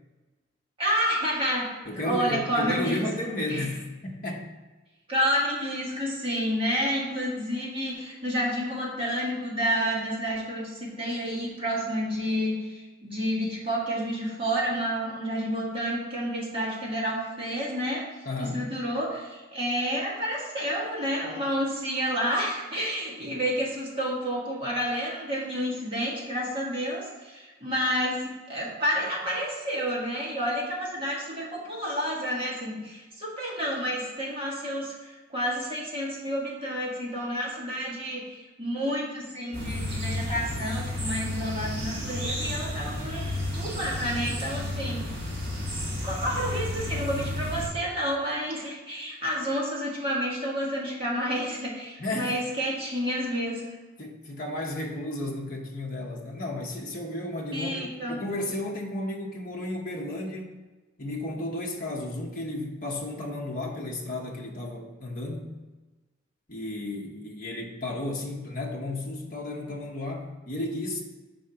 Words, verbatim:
Eu quero ver, Olha, eu quero ver, mas corre tenho medo. Corre risco, sim, né? Inclusive, no Jardim Botânico da, da cidade que eu te citei aí, próxima de, de Viticoca, que é Juiz de Fora, uma, um jardim botânico que a Universidade Federal fez, né? Aham. Estruturou. É, apareceu, né, uma oncinha lá e meio que assustou um pouco a galera, não teve nenhum incidente, graças a Deus, mas é, pare- apareceu, né? E olha que é uma cidade super populosa, né? Assim, super não, mas tem lá seus quase seiscentos mil habitantes, então não é uma cidade muito, assim, de, de vegetação, tipo, mais isolada da natureza, e ela tava por um, por lá, né? Então, assim, corre o risco, sim, não vou mentir pra você, não, mas as onças ultimamente estão gostando de ficar mais, mais quietinhas mesmo. Fi- Ficar mais reclusas no cantinho delas, né? Não, mas se, se eu ver uma de longe. Eu, eu Fica. conversei ontem com um amigo que morou em Uberlândia e me contou dois casos. Um que ele passou um tamanduá pela estrada que ele estava andando e, e ele parou assim, né? Tomou um susto e tal, era um tamanduá. E ele diz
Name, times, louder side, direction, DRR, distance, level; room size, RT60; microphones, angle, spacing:
voice 1, 0.8-1.7 2.0-3.7 5.1-18.1 18.4-45.1 46.0-53.6 57.5-58.2, equal, 25° right, -5 dB, 1.4 m, -30 dB
voice 2, 1.9-4.5 18.2-18.6 52.0-52.3 54.0-60.6 61.0-65.5 66.5-71.0, left 1 dB, 45° left, -1 dB, 0.9 m, -33 dB
sound 1, 39.5-47.7, left 1 dB, 55° right, 1.7 m, -32 dB
4.8 x 4.0 x 5.6 m, 1.2 s
head